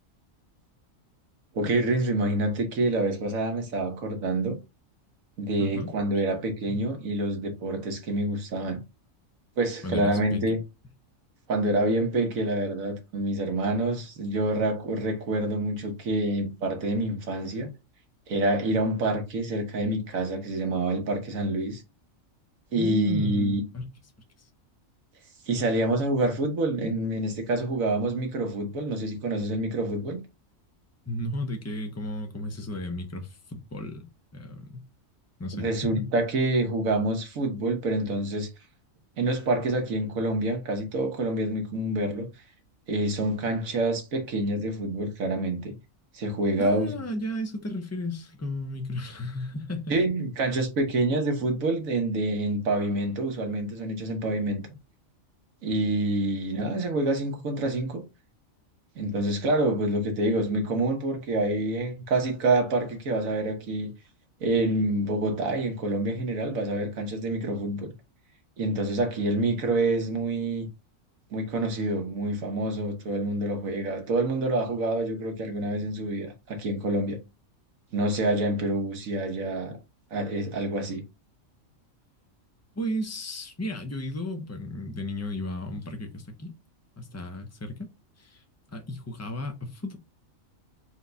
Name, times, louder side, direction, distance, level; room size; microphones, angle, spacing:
voice 1, 1.5-4.5 5.4-8.8 9.6-10.6 11.5-17.7 18.3-21.8 22.7-23.6 25.5-30.2 35.5-38.5 39.2-42.3 42.9-45.7 46.1-46.9 49.9-54.7 55.6-58.0 58.9-63.9 64.4-67.9 68.6-70.7 71.3-77.2 77.9-79.8 80.1-81.0, right 2 dB, 80° right, 1.5 m, -27 dB
voice 2, 5.6-5.9 6.7-6.8 9.8-10.4 22.7-23.9 31.1-34.1 34.3-34.9 35.4-36.1 46.6-50.0 82.8-86.5 87.0-87.9 88.2-88.4 88.7-90.0, left 1 dB, 20° left, 0.5 m, -34 dB
4.5 x 2.3 x 3.9 m
omnidirectional pair, 1.4 m